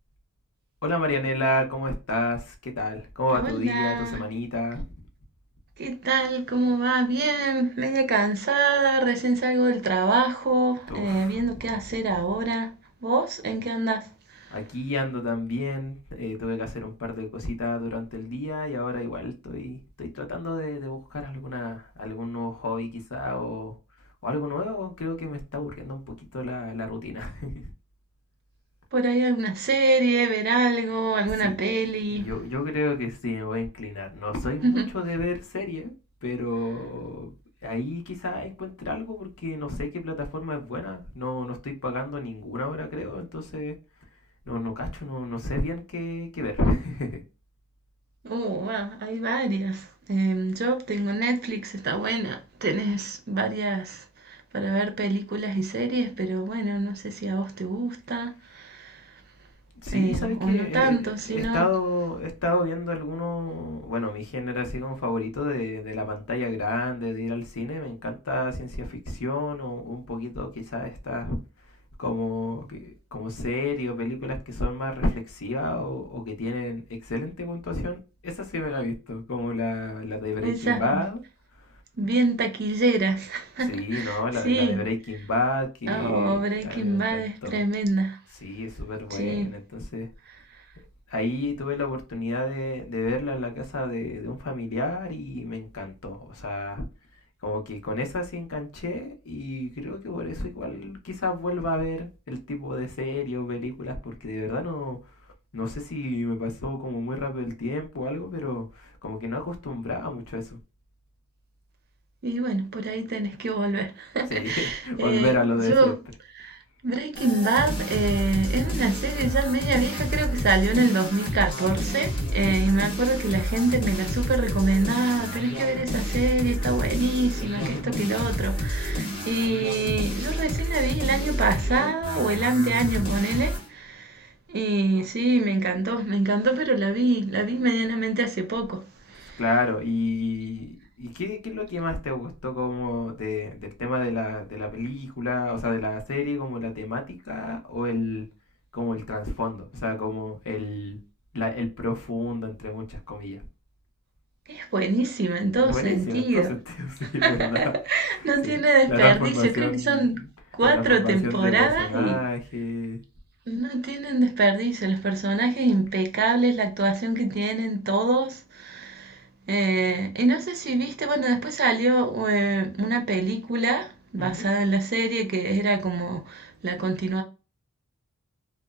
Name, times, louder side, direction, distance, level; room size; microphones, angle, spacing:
voice 1, 0.8-4.8 10.9-11.4 14.5-23.7 24.2-27.7 31.4-31.6 32.1-35.9 36.2-37.3 37.6-43.8 44.5-47.2 59.8-71.4 72.0-81.2 83.7-87.6 88.4-90.1 91.1-96.9 97.4-105.0 105.5-110.6 114.3-115.9 122.4-122.6 127.6-128.0 139.4-148.2 148.7-151.0 151.3-153.4 155.6-157.6 158.1-158.5 158.9-160.1 160.6-163.0 174.2-174.5, left 2 dB, 70° left, 0.7 m, -30 dB
voice 2, 3.3-4.2 5.8-12.7 13.0-14.1 14.4-14.5 28.9-32.3 34.6-34.9 46.6-46.7 48.2-59.0 59.9-61.6 80.4-81.0 82.0-84.2 84.4-84.8 85.9-88.2 89.1-89.5 112.2-116.0 116.4-139.4 154.5-156.5 157.2-160.1 160.5-162.2 163.5-169.2 169.5-177.2, right 3 dB, 45° right, 0.5 m, -25 dB
sound 1, 117.2-133.7, equal, 25° left, 0.7 m, -29 dB
2.9 x 2.0 x 2.3 m
head